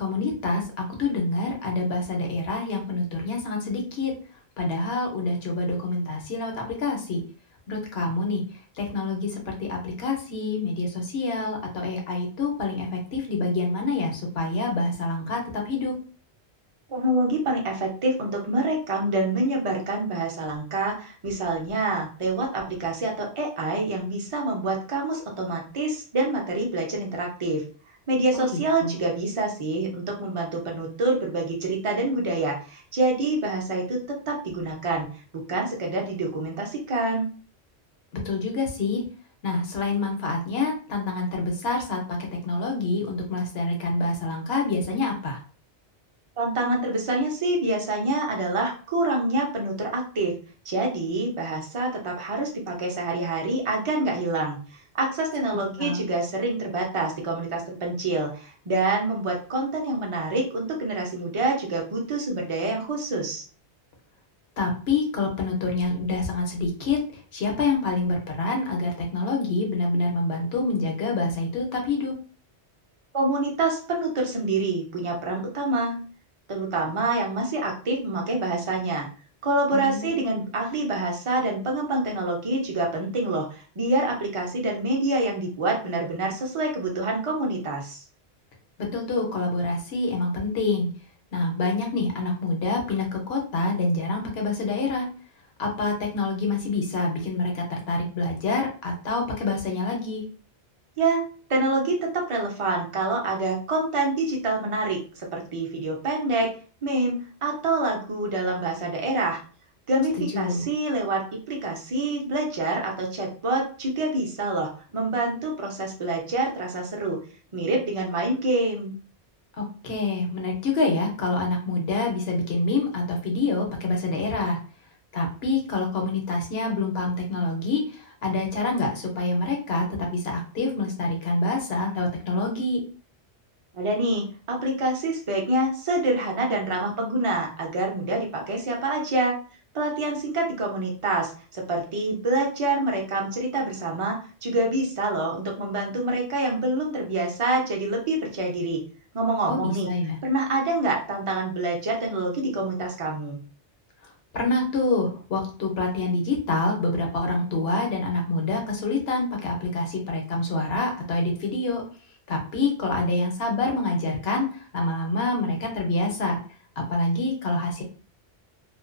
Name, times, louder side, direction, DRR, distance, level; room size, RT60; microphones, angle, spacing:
voice 1, 0.0-4.1 4.6-7.2 7.7-8.4 8.8-15.9 28.3-28.9 38.1-39.0 39.4-45.4 55.5-56.0 64.6-67.0 67.3-72.1 79.7-80.3 88.8-90.9 91.3-95.1 95.6-100.2 110.2-110.6 119.6-124.6 125.1-132.8 149.5-150.2 154.3-161.8 162.3-166.4 166.8-167.8, left 3 dB, 65° left, 2 dB, 1.0 m, -26 dB
voice 2, 16.9-27.6 28.1-35.1 35.3-37.3 46.4-50.4 50.7-54.6 54.9-63.4 73.1-76.0 76.5-79.1 79.4-88.0 101.0-101.2 101.5-106.5 106.8-107.1 107.4-109.4 109.9-117.2 117.5-118.9 133.7-139.4 139.7-148.8 149.1-149.9 150.2-153.4, right 2 dB, 35° right, 0 dB, 0.5 m, -26 dB
2.4 x 2.2 x 2.5 m, 0.39 s
omnidirectional pair, 1.2 m